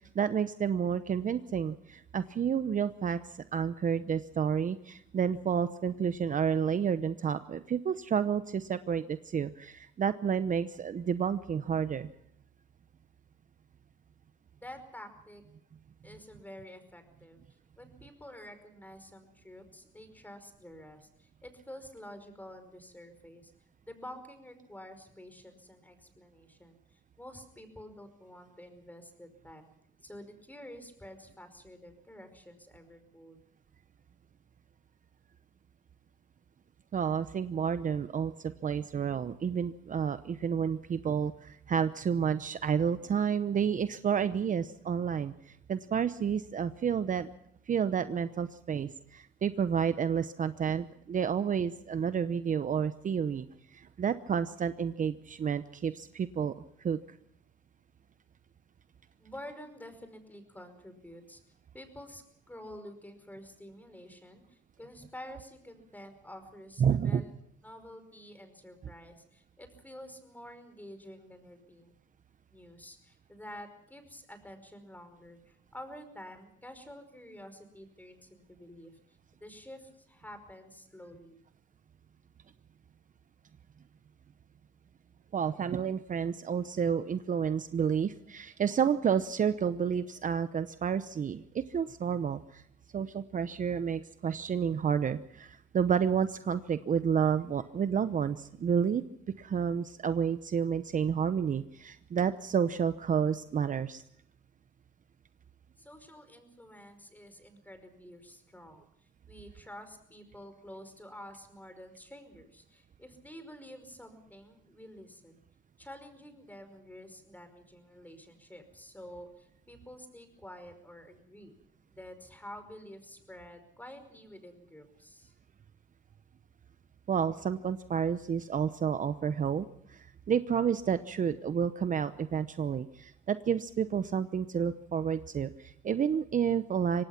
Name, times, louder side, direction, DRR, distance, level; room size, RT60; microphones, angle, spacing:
voice 1, 0.0-3.2 3.5-12.1 36.9-47.3 47.7-53.5 53.7-57.0 66.8-67.2 85.3-92.6 92.9-99.0 99.4-104.0 127.1-137.0, right 7 dB, 40° right, 12 dB, 0.8 m, -30 dB
voice 2, 14.6-15.4 16.0-17.5 17.8-23.5 23.8-29.7 30.0-33.4 59.2-61.4 61.7-67.3 67.6-71.9 72.5-79.0 79.4-81.4 105.8-115.4 115.8-121.5 121.9-125.3, equal, 10° left, 8 dB, 5.1 m, -49 dB
24.5 x 18.5 x 5.9 m, 0.74 s
cardioid pair, 85°, 20 cm